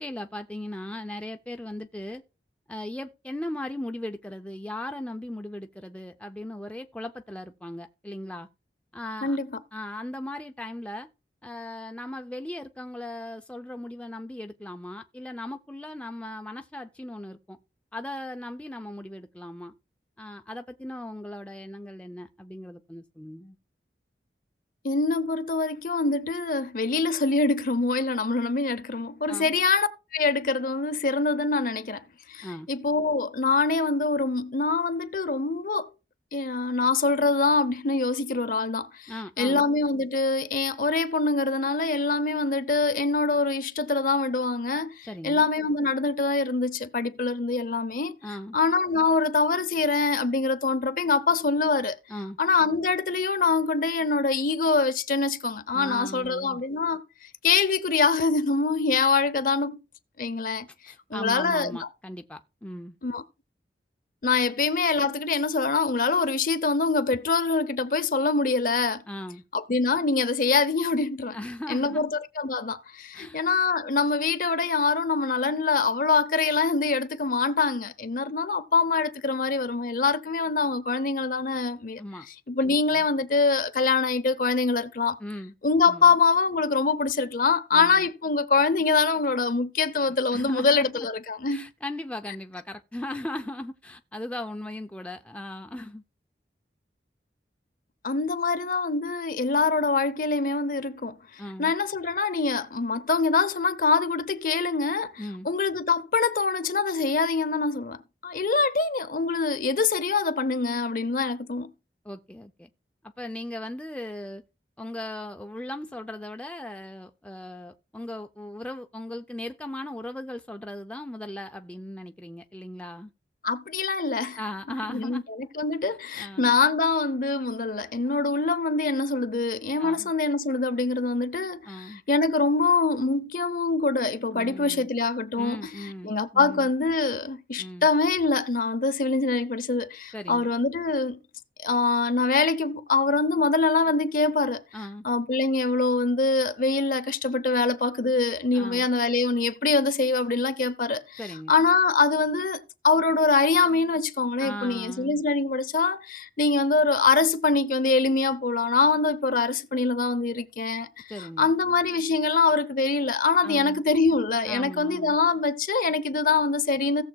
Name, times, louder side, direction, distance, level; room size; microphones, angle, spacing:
voice 1, 0.0-2.2 2.7-8.5 8.9-9.4 9.7-11.1 11.4-17.6 17.9-19.7 20.2-23.6 29.3-29.6 32.4-32.7 39.1-39.6 45.1-45.5 48.2-48.6 52.1-52.4 55.7-56.6 60.9-63.0 69.1-69.4 71.3-72.0 73.1-73.4 82.0-82.3 82.6-83.0 85.2-85.5 85.9-86.1 87.7-88.1 90.3-91.1 91.5-96.0 101.4-101.7 105.2-105.5 112.0-112.7 113.2-114.4 114.8-123.1 124.4-125.2 126.2-126.5 129.8-130.1 131.7-132.0 134.3-134.9 135.4-136.7 137.6-137.9 140.1-140.7 144.7-145.0 148.5-148.9 151.2-151.5 154.4-155.2 161.1-161.5 163.4-163.8 164.5-165.2, left 1 dB, 5° left, 0.4 m, -38 dB
voice 2, 24.8-32.0 32.3-35.9 36.3-39.1 39.4-48.2 48.5-52.0 52.4-57.0 57.4-59.8 60.2-60.7 61.1-61.9 63.0-63.2 64.2-69.0 69.5-71.4 71.7-72.1 72.4-82.0 82.5-85.1 85.6-91.7 98.0-101.1 101.6-105.1 105.4-108.0 108.2-111.7 123.4-124.4 124.9-141.2 141.6-144.6 145.0-151.2 151.5-160.9 161.2-167.0, left 4 dB, 50° left, 0.6 m, -24 dB
17.0 x 7.1 x 2.3 m
head